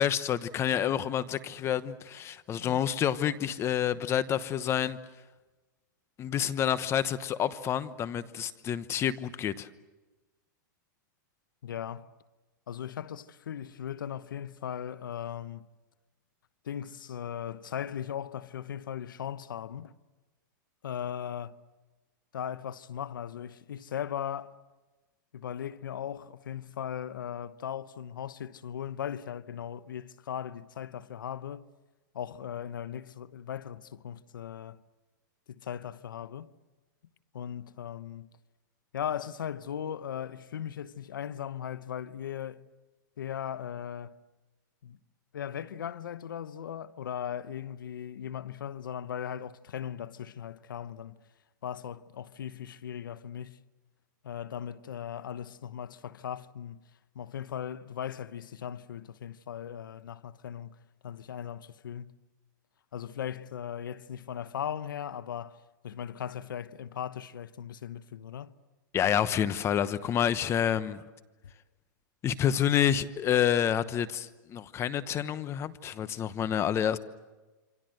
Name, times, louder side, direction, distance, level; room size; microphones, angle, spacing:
voice 1, 0.0-5.0 6.2-9.7 68.9-71.0 72.2-77.0, left 9 dB, 25° left, 1.0 m, -28 dB
voice 2, 11.6-12.1 12.7-15.7 16.6-19.9 20.8-21.6 22.3-24.6 25.3-31.7 32.1-34.8 35.5-36.5 37.3-38.3 38.9-42.7 43.2-44.2 44.8-45.0 45.3-51.2 51.6-53.6 54.2-56.8 57.1-60.8 61.0-62.2 62.9-68.5, left 9 dB, 90° left, 1.0 m, -38 dB
27.5 x 24.5 x 7.8 m
hypercardioid pair, 140°, 11 cm